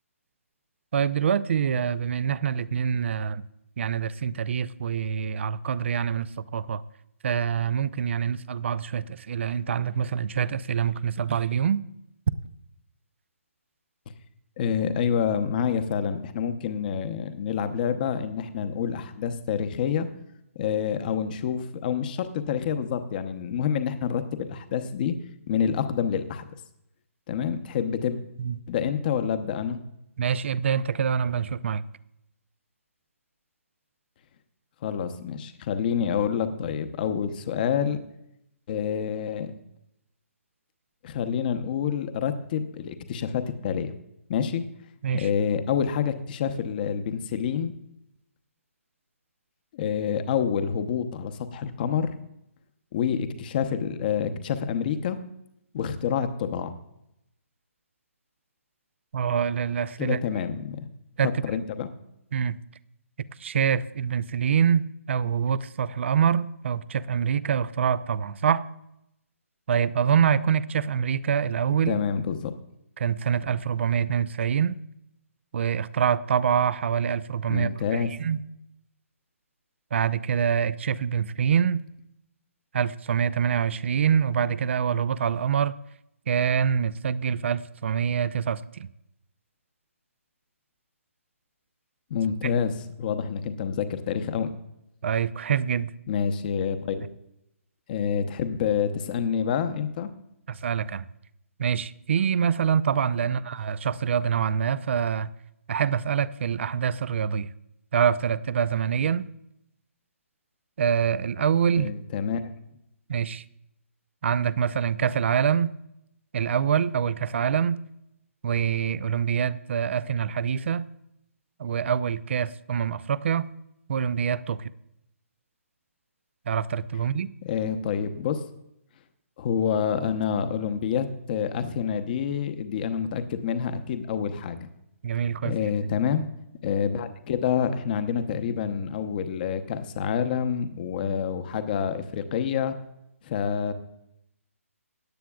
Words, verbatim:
طيب دلوقتي آه، بما إن إحنا الاتنين آه، يعني دارسين تاريخ وعلى قدر يعني من الثقافة، فممكن يعني نسأل بعض شوية أسئلة. أنت عندك مثلا شوية أسئلة ممكن نسأل بعض بيهم؟ آه، أيوة معايا فعلا. إحنا ممكن آه، نلعب لعبة إن إحنا نقول أحداث تاريخية، آه، أو نشوف، أو مش شرط تاريخية بالظبط، يعني المهم إن إحنا نرتب الأحداث دي من الأقدم للأحدث. تمام، تحب تبدأ أنت ولا أبدأ أنا؟ ماشي، ابدأ أنت كده وأنا بنشوف معاك. خلاص ماشي، خليني أقول لك. طيب أول سؤال، آه، خلينا نقول رتب الاكتشافات التالية. ماشي. ماشي. آه، أول حاجة اكتشاف ال- البنسلين، آه، أول هبوط على سطح القمر، واكتشاف ال- آه، اكتشاف أمريكا، واختراع الطباعة. اه، ال- كده الأسئلة. تمام. رتب. فكر أنت بقى. مم. اكتشاف البنسلين أو هبوط سطح القمر أو اكتشاف أمريكا أو اختراع الطبعة، صح؟ طيب أظن هيكون اكتشاف أمريكا الأول. تمام بالظبط. كانت سنة ألف وأربعمية اتنين وتسعين. واختراع الطبعة حوالي ألف وأربعمية ممتاز. وأربعين. بعد كده اكتشاف البنسلين ألف وتسعمية تمانية وعشرين. وبعد كده أول هبوط على القمر كان متسجل في ألف وتسعمية تسعة وستين. ممتاز، واضح إنك أنت مذاكر تاريخ أوي. طيب كويس جدا. ماشي طيب. آه، تحب تسألني بقى أنت؟ أسألك أنا. ماشي، في مثلا طبعا لأن أنا شخص رياضي نوعا ما، فأحب أسألك في الأحداث الرياضية، تعرف ترتبها زمنيا؟ آه الأول. آه، تمام. ماشي. عندك مثلا كأس العالم الأول، أول كأس عالم، وأولمبياد أثينا الحديثة، وأول كأس أمم أفريقيا، وأولمبياد طوكيو. تعرف ترتبهم لي؟ آه، طيب بص، هو أنا أولمبياد أثينا دي دي أنا متأكد منها أكيد أول حاجة. جميل، كويس آه، جدا. تمام. آه، بعد كده احنا عندنا تقريبا أول آه، كأس عالم و- وحاجة إفريقية. ف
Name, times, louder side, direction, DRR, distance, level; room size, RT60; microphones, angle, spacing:
voice 1, 0.9-3.4 3.8-6.8 7.2-11.8 28.4-28.6 30.2-31.8 45.0-45.3 59.1-60.2 61.2-61.3 62.3-62.6 63.4-68.6 69.7-72.0 73.0-74.8 75.5-78.4 79.9-81.8 82.7-85.7 86.3-88.9 92.4-92.5 95.0-95.9 100.5-101.0 101.6-105.3 105.7-107.5 107.9-109.3 110.8-111.9 113.1-113.4 114.2-115.7 116.3-117.8 118.4-120.9 121.6-123.5 123.9-124.7 126.5-127.3 135.0-135.5, right 7 dB, 55° right, 19 dB, 0.5 m, -25 dB
voice 2, 14.6-20.1 20.5-25.1 25.5-26.5 27.3-28.2 28.7-29.8 34.8-38.0 38.7-39.5 41.0-43.9 44.3-44.6 45.1-47.7 49.7-52.1 52.9-55.2 55.7-56.7 60.0-60.9 61.4-61.9 71.9-72.5 77.5-78.1 92.1-94.5 96.1-97.1 97.9-100.1 111.8-112.4 127.4-128.4 129.4-134.7 135.4-136.3 136.6-142.7 143.2-143.7, left 7 dB, 35° left, 9 dB, 0.9 m, -27 dB
17.0 x 10.0 x 2.4 m, 0.82 s
figure-of-eight pair, 145°, 8 cm